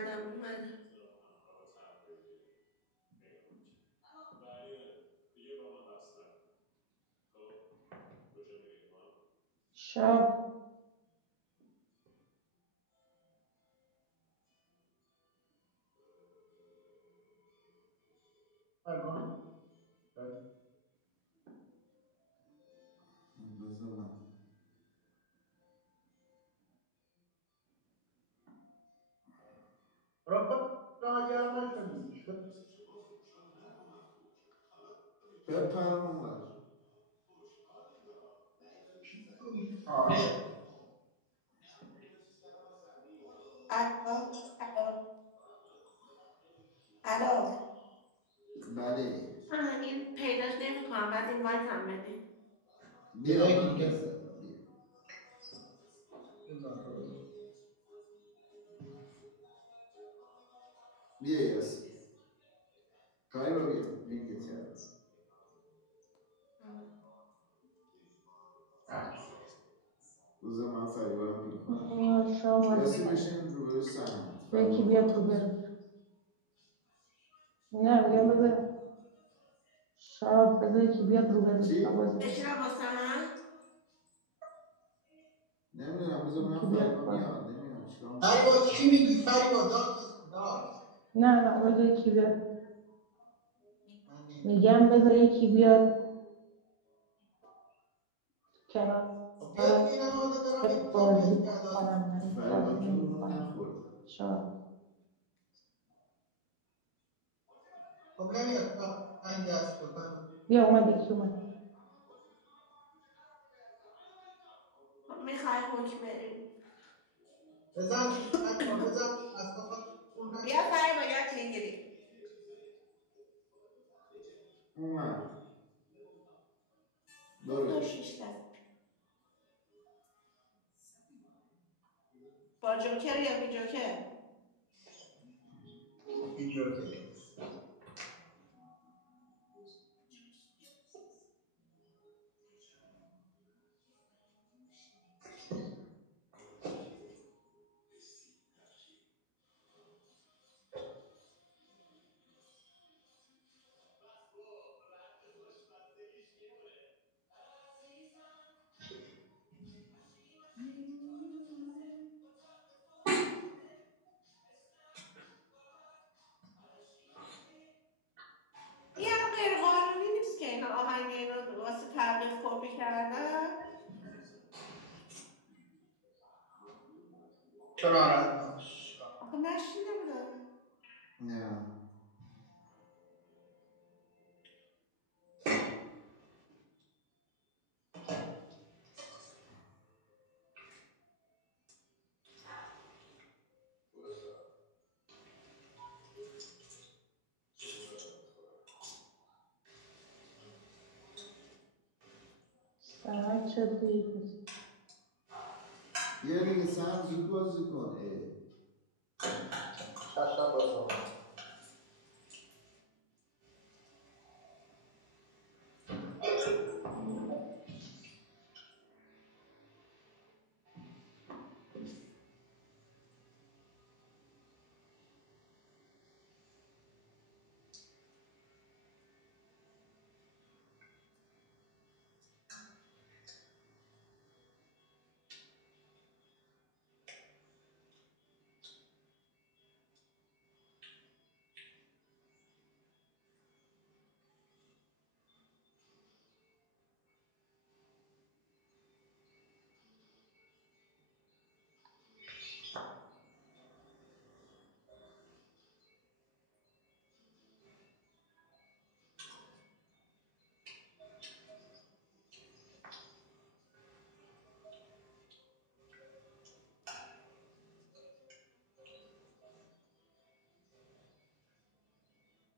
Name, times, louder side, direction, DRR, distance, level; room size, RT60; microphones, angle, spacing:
voice 1, 0.0-0.7 43.7-44.9 47.0-47.6 49.5-52.2 63.7-64.6 66.6-66.9 82.2-83.3 93.9-94.0 115.1-116.4 116.8-116.9 118.1-118.3 118.6-118.8 120.4-121.8 127.5-128.3 132.6-134.0 169.0-173.5 179.2-180.3 180.8-181.1, left 3 dB, 75° left, -1 dB, 3.6 m, -34 dB
voice 2, 0.5-2.4 3.2-3.4 4.0-5.0 5.4-6.3 7.3-7.6 8.3-9.1 16.2-16.8 22.6-24.1 31.9-32.0 32.5-34.1 34.7-34.9 35.2-36.6 37.3-40.0 40.7-40.9 41.6-43.7 44.3-44.7 45.4-46.6 48.4-49.5 50.1-50.2 50.6-50.9 52.7-55.7 56.1-57.5 57.9-62.0 63.3-65.4 65.7-65.8 66.4-67.3 67.8-68.8 69.3-69.5 70.2-71.9 72.7-75.1 81.6-82.0 85.1-85.2 85.7-88.4 89.7-90.0 93.6-93.7 96.3-96.4 97.4-97.5 99.4-99.6 102.2-104.0 107.5-108.4 109.0-109.7 110.0-110.2 110.4-110.5 111.7-115.3 116.2-116.3 117.2-117.6 119.2-120.5 121.7-121.8 122.1-122.7 123.5-123.8 124.1-124.4 124.8-125.3 125.9-126.2 127.1-127.9 131.1-131.2 132.1-132.3 135.2-135.8 137.1-137.3 138.5-138.9 139.4-139.8 140.1-140.7 142.0-142.1 142.6-142.7 144.7-144.9 145.3-145.4 146.4-146.6 147.0-147.1 147.9-148.3 148.6-148.9 149.7-149.9 151.7-151.8 152.4-152.9 153.8-156.9 157.3-158.8 159.6-162.6 162.9-163.1 163.6-163.8 164.3-165.0 165.2-166.3 166.6-167.7 171.4-171.7 173.1-173.3 173.6-174.4 176.2-177.8 178.8-179.2 180.0-180.3 181.2-181.7 182.5-183.4 184.4-184.5 185.3-185.4 189.5-189.6 193.9-194.4 196.1-196.3 197.6-198.5 200.4-200.5 201.0-201.3 203.4-204.1 206.2-208.3 252.1-252.2 254.9-255.0 268.2-268.3, equal, 60° left, -6 dB, 4.8 m, -42 dB
voice 3, 9.8-10.3 71.7-72.8 73.1-73.2 74.5-75.5 77.7-78.6 80.0-82.3 86.4-87.2 91.1-92.3 94.4-95.8 98.7-99.0 99.6-99.9 100.6-103.4 104.1-104.4 110.5-111.3 195.8-195.9 202.8-204.0, right 5 dB, 80° right, 2 dB, 3.0 m, -26 dB
voice 4, 18.9-19.2 20.2-20.3 30.3-30.6 31.0-32.0 39.0-39.2 39.4-40.3 53.2-53.9 55.4-55.6 56.5-57.2 68.9-69.3 88.2-90.7 94.1-94.4 99.4-101.7 102.4-102.8 108.2-108.9 109.2-110.2 117.7-119.1 119.3-119.5 120.2-120.4 134.8-135.0 136.0-137.0 137.4-137.5 145.2-145.7 146.6-146.7 150.7-150.8 158.8-159.1 163.0-163.3 167.2-167.4 168.5-168.7 168.9-169.1 174.0-174.1 174.5-175.0 177.8-179.1 185.4-185.7 187.9-188.3 189.0-189.3 190.6-190.7 192.4-192.8 195.1-195.2 196.4-196.5 197.6-197.9 198.8-199.0 199.7-200.3 201.1-201.3 202.0-202.2 202.9-203.1 205.3-206.5 209.2-211.1 211.4-211.6 215.9-217.4 217.7-218.1 220.7-220.8 221.7-221.8 232.5-232.6 235.3-235.4 252.2-252.8 259.2-259.3 261.2-261.3 262.9-263.0 266.9-267.1, right 2 dB, 50° right, -8 dB, 2.8 m, -33 dB
14.0 x 4.9 x 2.4 m, 0.98 s
omnidirectional pair, 5.8 m